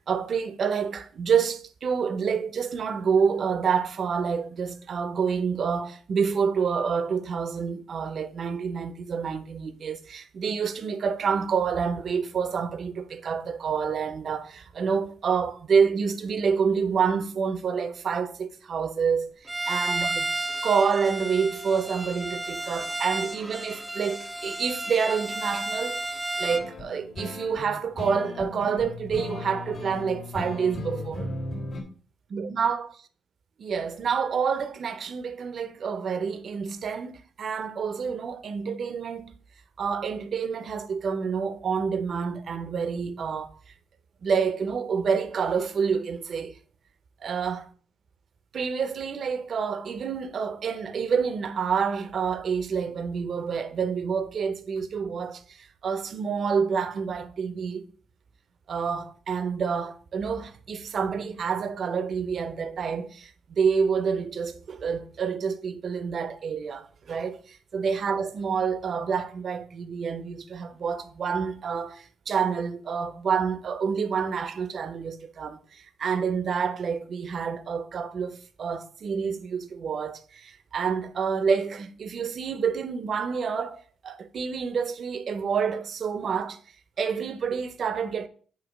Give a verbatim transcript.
uh, pre uh, like just to like just not go uh, that far, like just uh, going uh, before to uh, uh, two thousand, uh, like nineteen nineties or nineteen eighties. They used to make a trunk call and wait for somebody to pick up the call, and uh, you know uh, there used to be like only one phone for like five six houses, and uh, call and wait for somebody to pick up. And even if like if they are international, like uh, if you have to call uh, call them today, you had to plan like five days before. But now, yes, now all the connection become like a very instant. And also, you know, entertainment, uh, entertainment has become, you know, on demand and very, uh, like, you know, very colorful, you can say. Uh, Previously, like uh, even uh, in even in our uh, age, like when we were when we were kids, we used to watch a small black and white T V. Uh, and uh, you know if somebody has a color T V at that time, they were the richest uh, richest people in that area, right? So they had a small uh, black and white T V, and we used to have watch one uh, channel, uh, one uh, only one national channel used to come. And in that, like we had a couple of uh, series we used to watch. And uh, like if you see within one year, uh, T V industry evolved so much. Everybody started getting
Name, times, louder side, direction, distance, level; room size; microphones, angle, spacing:
voice 1, 0.1-20.3 20.6-31.3 32.3-33.0 33.6-39.3 39.8-43.6 44.2-46.6 47.2-47.7 48.5-57.8 58.7-86.6 87.0-88.3, right 6 dB, 55° right, 0.7 m, -28 dB
Bowed string instrument, 19.5-26.7, right 2 dB, 10° right, 0.4 m, -32 dB
sound 1, 26.5-31.8, left 2 dB, 60° left, 2.2 m, -36 dB
8.0 x 2.8 x 5.2 m
cardioid pair, 90°, 0 cm